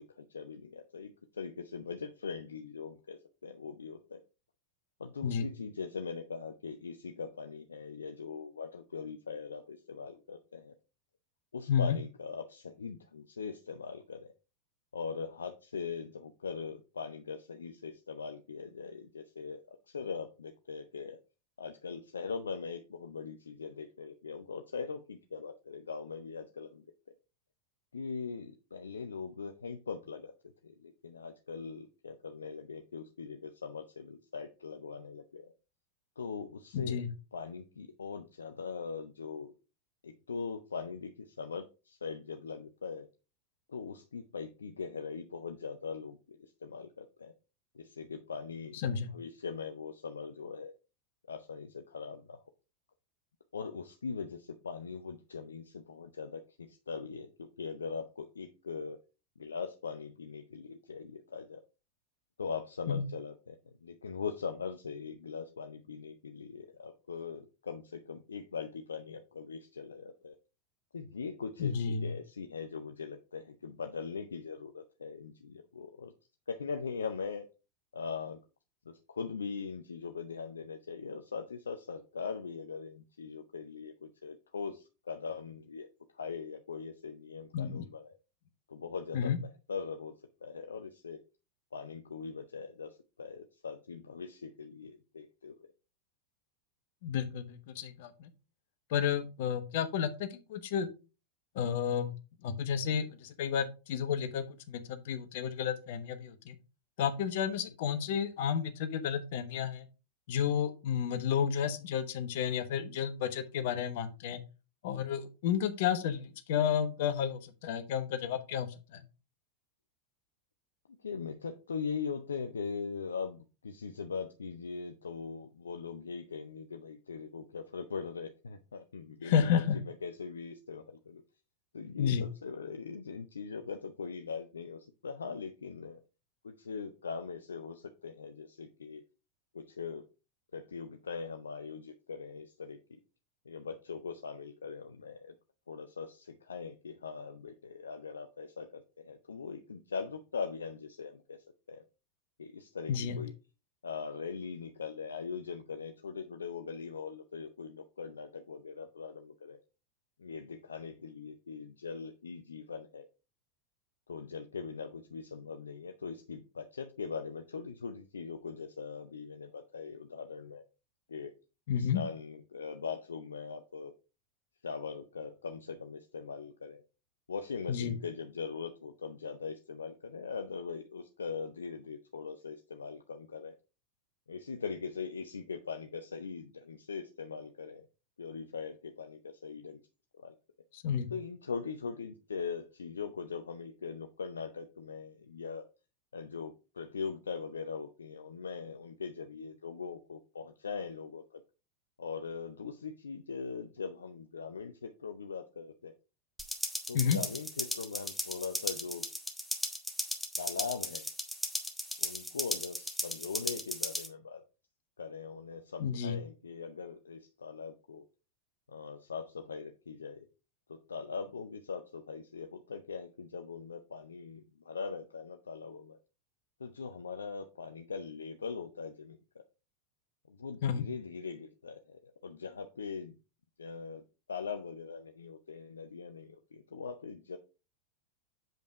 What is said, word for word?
खर्चा भी नहीं आता, एक तरीके से बजट फ्रेंडली जो हम कह सकते हैं वो भी होता है। और जी। दूसरी चीज़ जैसे मैंने कहा कि एसी का पानी है या जो वाटर प्यूरीफायर आप इस्तेमाल करते हैं, उस हुँ। पानी का आप सही ढंग से इस्तेमाल करें और हाथ से धोकर पानी का सही से इस्तेमाल किया जाए। जैसे अक्सर आप देखते हैं कि आजकल शहरों में मैं एक बहुत बड़ी चीज़ें देखने लग गया हूँ और शहरों की क्या बात करें, गाँव में भी आजकल हम देखते हैं कि पहले लोग हैंडपंप लगाते थे, लेकिन आजकल क्या करने लगे कि उसकी जगह सबमर्सिबल सेट लगवाने लग गए हैं। तो उससे जी। पानी की और ज़्यादा जो एक तो पानी देखिए समर सेट जब लगता है तो उसकी पाइप की गहराई बहुत ज़्यादा लोग इस्तेमाल करते हैं, जिससे कि पानी समझा। भविष्य में वो समर जो है आसानी से खराब ना हो। और उसकी वजह से पानी वो ज़मीन से बहुत ज़्यादा खींचता भी है, क्योंकि अगर आपको एक गिलास पानी पीने के लिए चाहिए ताज़ा, तो आप समर हुँ। चलाते हैं, लेकिन वो समर से एक गिलास पानी पीने के लिए आपको कम से कम एक बाल्टी पानी आपका वेस्ट चला जाता है। तो ये कुछ जी। चीज़ें ऐसी हैं जो मुझे लगता है कि बदलने की ज़रूरत है इन चीज़ों को, और कहीं न कहीं हमें अ, खुद भी इन चीज़ों पे ध्यान देना चाहिए और साथ ही साथ सरकार भी अगर इन चीज़ों के लिए कुछ ठोस कदम ये उठाए या कोई ऐसे नियम कानून बनाए, तो बहुत हुँ, ज़्यादा हुँ। बेहतर हो सकता है और इससे पानी को भी बचाया जा सकता है, साथ ही भविष्य के लिए देखते हुए। बिल्कुल, बिल्कुल सही कहा आपने। पर अ, क्या आपको लगता है कि कुछ अ अ, कुछ ऐसे जैसे कई बार चीज़ों को लेकर कुछ मिथक भी होते हैं, कुछ गलतफ़हमियाँ भी होती हैं। तो आपके विचार में से कौन-से आम मिथक या गलतफ़हमियाँ हैं जो मत लोग जो है जल संचयन या फिर जल बचत के बारे में मानते हैं? और उनका क्या सल क्या उनका हल हो सकता है? क्या उनका जवाब क्या हो सकता है? देखिए, मिथक तो यही होते हैं कि आप किसी से बात कीजिए तो वो लोग यही कहेंगे कि भाई तेरे को क्या फ़र्क पड़ रहा है? मेरी मर्ज़ी मैं कैसे भी इस्तेमाल करूँ। तो ये जी। सबसे बड़े इन चीज़ों का तो कोई इलाज नहीं हो सकता। हाँ, लेकिन कुछ काम ऐसे हो सकते हैं जैसे कि कुछ प्रतियोगिताएँ हम आयोजित करें इस तरह की, या बच्चों को शामिल करें उनमें, थोड़ा-सा सिखाएँ कि हाँ, बेटे अगर आप ऐसा करते हैं, तो वो एक जागरूकता अभियान जिसे हम कह सकते हैं, कि इस तरह की जी हाँ। कोई अ, रैली निकालें, आयोजन करें, छोटे-छोटे वो गली मोहल्लों पे कोई नुक्कड़ नाटक वगैरह प्रारंभ करें, ये दिखाने के लिए कि जल ही जीवन है। तो जल के बिना कुछ भी संभव नहीं है, तो इसकी बचत के बारे में छोटी-छोटी चीज़ों को जैसा अभी मैंने बताया उदाहरण में कि हुँ, हुँ। स्नान अ, बाथरूम में आप शावर का कम से कम इस्तेमाल करें। वॉशिंग जी। मशीन का जब ज़रूरत हो तब ज़्यादा इस्तेमाल करें, अदरवाइज़ उसका धीरे-धीरे थोड़ा-सा इस्तेमाल कम करें। इसी तरीके से एसी के पानी का सही ढंग से इस्तेमाल करें, प्यूरीफायर के पानी का सही ढंग से इस्तेमाल करें। समझा। तो इन छोटी-छोटी च चीज़ों को जब हम एक नुक्कड़ नाटक में या अ, जो प्रतियोगिता वगैरह होती हैं, उनमें उनके ज़रिए लोगों को पहुँचाएँ लोगों तक। और दूसरी चीज़, जब हम ग्रामीण क्षेत्रों की बात करते हैं, तो हुँ, हुँ। ग्रामीण क्षेत्रों में हम थोड़ा-सा जो तालाब हैं, उनको अगर संजोने के बारे में बात करें, उन्हें जी। समझाएँ कि अगर इस तालाब को अ, साफ-सफाई रखी जाए, तो तालाबों की साफ-सफाई से होता क्या है कि जब उनमें पानी भरा रहता है ना तालाबों में, तो जो हमारा पानी का लेवल होता है ज़मीन का, वो हाँ, हाँ। धीरे-धीरे गिरता है। और जहाँ पे अ, तालाब वगैरह नहीं होते हैं, नदियाँ नहीं होती हैं, तो वहाँ पे ज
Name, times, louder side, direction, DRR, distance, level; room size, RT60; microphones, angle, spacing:
voice 1, 0.0-4.2 5.0-10.7 11.5-14.3 14.9-21.2 21.6-26.9 27.9-30.3 30.6-35.5 36.2-37.0 37.3-39.5 40.0-43.1 43.7-47.3 47.7-48.8 49.1-50.7 51.3-52.4 53.5-59.0 59.4-61.6 62.4-70.3 70.9-76.1 76.5-77.4 77.9-78.4 78.9-85.9 86.1-88.2 88.7-89.4 89.7-90.1 90.4-91.2 91.7-95.6 121.0-131.2 131.7-136.0 136.4-139.0 139.5-140.1 140.5-142.8 143.5-145.3 145.7-151.4 151.7-151.8 152.4-153.3 153.8-159.6 160.2-163.1 164.1-170.6 171.1-171.3 171.7-173.9 174.6-176.8 177.3-183.5 184.3-187.8 188.2-189.8 190.2-190.3 191.1-195.7 196.1-201.4 202.0-205.9 206.9-209.0 210.4-211.1 212.0-214.4 215.0-218.0 218.7-220.3 220.7-226.0 226.6-229.4 230.3-233.1 233.6-234.0 234.3-237.4, left 5 dB, 70° left, 6 dB, 0.6 m, -41 dB
voice 2, 36.7-37.1 48.8-49.1 62.9-63.0 71.6-72.1 87.5-87.8 89.1-89.4 97.0-98.3 98.9-100.9 101.5-102.1 102.4-106.6 107.0-109.9 110.3-114.4 114.8-119.0 129.2-129.8 132.0-132.2 152.9-153.2 171.7-172.0 177.7-177.9 190.7-191.1 206.9-207.2 215.8-216.2 230.6-230.9, left 8 dB, 55° left, 10 dB, 1.0 m, -31 dB
sound 1, 206.4-214.1, equal, ahead, 1.1 m, -36 dB
7.6 x 5.2 x 3.5 m, 0.31 s
figure-of-eight pair, 90°, 0 cm